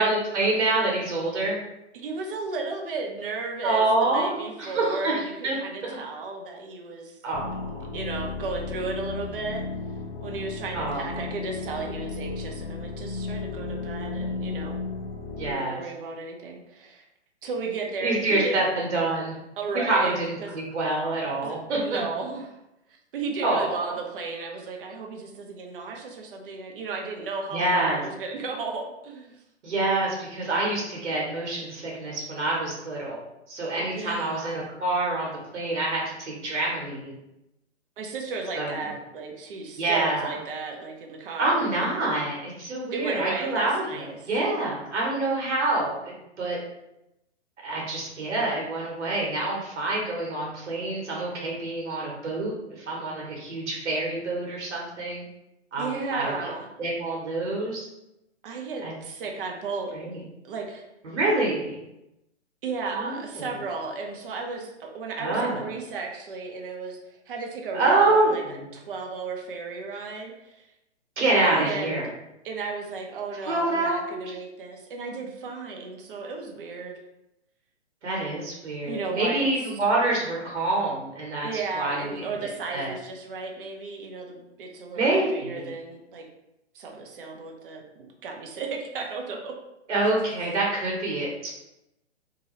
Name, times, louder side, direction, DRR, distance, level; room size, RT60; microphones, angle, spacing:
voice 1, 0.0-1.6 3.6-5.1 5.4-5.6 5.8-5.9 7.2-7.8 10.7-11.2 15.3-15.8 18.0-19.4 19.9-22.0 23.4-23.8 27.5-28.0 29.6-33.2 33.5-37.2 38.6-38.7 39.8-40.3 41.4-46.6 47.6-55.2 55.7-56.3 56.8-57.9 58.8-58.9 59.9-60.2 61.0-61.8 62.9-63.5 65.2-65.7 67.7-68.7 71.2-72.1 73.4-74.3 78.0-82.1 82.4-82.9 84.9-85.7 89.9-91.5, right 2 dB, 75° right, -3 dB, 1.2 m, -26 dB
voice 2, 1.9-7.2 7.9-9.6 10.2-14.8 15.4-17.1 17.4-18.6 19.6-20.6 21.4-22.5 23.1-29.4 33.9-34.7 38.0-41.7 42.9-44.3 55.7-56.7 58.4-60.1 60.4-60.8 62.6-70.6 71.4-72.0 72.4-77.0 78.8-79.7 81.4-86.3 86.7-89.5, right 4 dB, 50° right, 1 dB, 0.7 m, -34 dB
sound 1, 7.3-15.5, left 3 dB, 55° left, 0.5 m, -34 dB
2.8 x 2.3 x 3.0 m, 0.88 s
hypercardioid pair, 145°, 35 cm